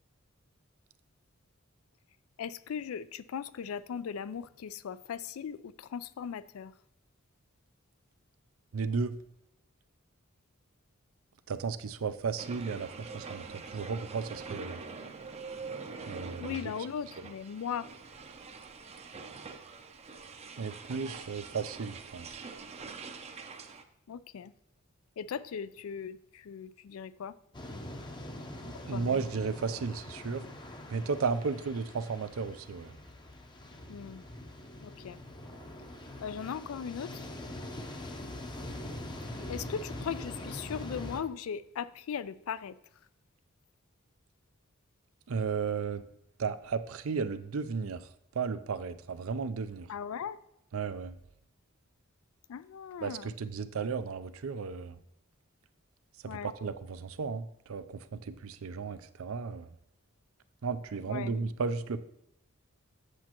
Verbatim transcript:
Est-ce que je, tu penses que j'attends de l'amour qu'il soit facile ou transformateur? Les deux. T'attends ce qu'il soit facile et à la fois transformateur. Pourquoi, pourquoi ça serait euh, Oui, l'un ou l'autre, mais moi, mais plus euh, facile, je pense. ok. Et toi, tu, tu, tu, tu dirais quoi? Moi, je Toi-même. dirais facile, c'est sûr. Mais toi, t'as un peu le truc de transformateur aussi, ouais. Hmm, ok. Euh, j'en ai encore une autre. Est-ce que tu crois que je suis sûre de moi ou que j'ai appris à le paraître? Euh, t'as appris à le devenir, pas à le paraître, à vraiment le devenir. Ah ouais? Ouais, ouais. Bah, ce que Ah, je te disais tout à l'heure dans la voiture, euh, ça fait ouais, partie de la confiance en soi, hein. Tu vas confronter plus les gens, et cetera euh. Non, tu es vraiment ouais. devenu, c'est pas juste le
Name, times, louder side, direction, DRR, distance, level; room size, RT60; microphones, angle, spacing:
voice 1, 2.4-6.7 16.4-17.9 24.1-24.5 25.2-27.4 28.7-29.3 33.9-34.2 34.8-35.2 36.2-37.3 39.5-42.8 49.9-50.4 52.5-53.3 56.3-56.5 61.1-61.3, left 7 dB, 80° left, 17 dB, 0.4 m, -38 dB
voice 2, 8.7-9.2 11.5-14.8 16.1-16.6 20.6-22.4 28.6-30.4 30.9-33.0 45.3-46.0 46.4-48.1 48.3-49.9 50.7-51.2 53.0-55.0 56.2-59.7 60.6-62.0, right 5 dB, 75° right, 13 dB, 0.5 m, -34 dB
sound 1, 12.4-23.8, right 4 dB, 30° right, 0.5 m, -45 dB
sound 2, 27.5-41.2, left 1 dB, 20° left, 0.7 m, -43 dB
7.9 x 7.4 x 2.9 m, 0.80 s
head